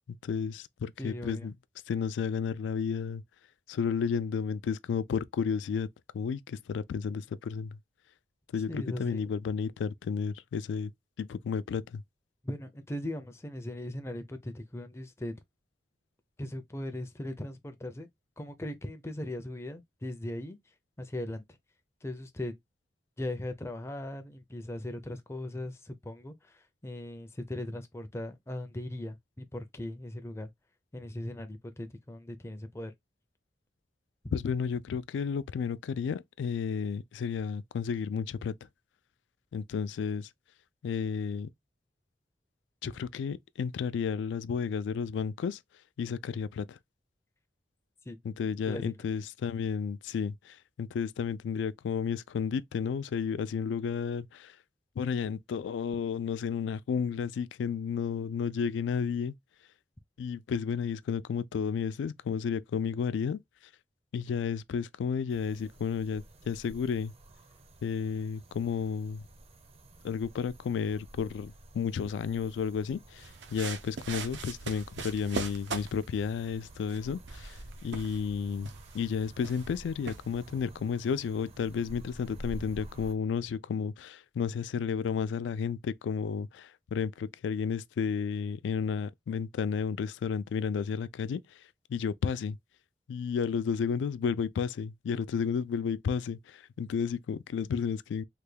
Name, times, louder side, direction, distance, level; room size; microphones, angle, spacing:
voice 1, 0.2-1.5 1.9-3.2 3.7-5.9 6.1-7.8 8.5-10.9 11.2-12.0 34.3-38.5 39.5-40.3 40.8-41.5 42.8-45.6 46.0-46.8 48.2-54.5 55.0-59.3 60.2-63.4 64.1-67.1 67.8-69.2 70.0-91.4 91.9-92.6 93.1-98.2, left 6 dB, 85° left, 0.3 m, -32 dB
voice 2, 1.0-1.5 8.7-9.2 12.4-15.3 16.4-18.1 18.4-20.6 21.0-21.4 22.0-22.5 23.2-30.5 30.9-32.9 34.2-34.3 48.1-48.2 48.7-49.0, left 1 dB, 15° left, 0.4 m, -39 dB
sound 1, 65.3-83.1, right 1 dB, 35° right, 0.5 m, -50 dB
sound 2, 73.2-80.7, right 5 dB, 85° right, 0.6 m, -42 dB
3.3 x 2.2 x 3.2 m
head